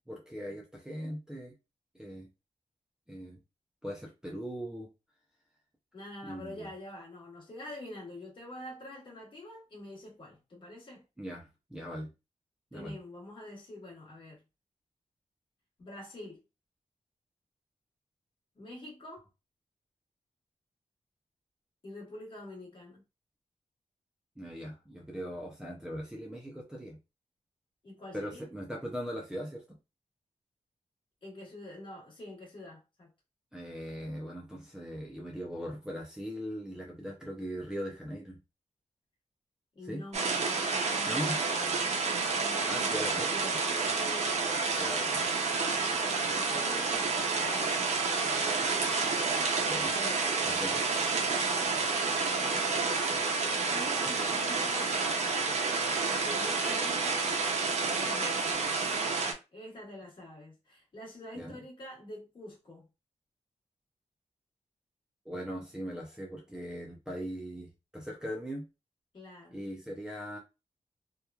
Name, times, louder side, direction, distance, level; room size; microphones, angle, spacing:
voice 1, 0.0-1.5 1.9-2.3 3.1-3.4 3.8-4.9 6.2-6.7 11.2-12.1 12.7-13.0 24.4-27.0 28.1-29.8 33.5-38.4 39.8-40.0 41.1-41.4 42.7-43.6 44.8-45.2 49.7-49.9 50.4-50.9 53.6-53.7 61.3-61.6 65.3-68.7 69.5-70.4, equal, 5° right, 0.5 m, -40 dB
voice 2, 5.9-11.0 12.7-14.4 15.8-16.4 18.5-19.3 21.8-23.0 27.8-28.4 31.2-33.1 39.7-41.2 41.5-41.8 42.3-43.2 43.7-44.3 44.6-45.2 45.7-47.9 49.9-50.3 51.7-52.1 52.4-52.7 53.6-55.0 56.0-57.3 57.9-58.9 59.5-62.9 69.1-69.7, left 1 dB, 45° left, 1.1 m, -46 dB
sound 1, 40.1-59.3, right 4 dB, 70° right, 0.5 m, -29 dB
sound 2, 51.6-58.5, left 9 dB, 70° left, 0.4 m, -49 dB
2.9 x 2.2 x 2.3 m
wide cardioid pair, 155°, 12 cm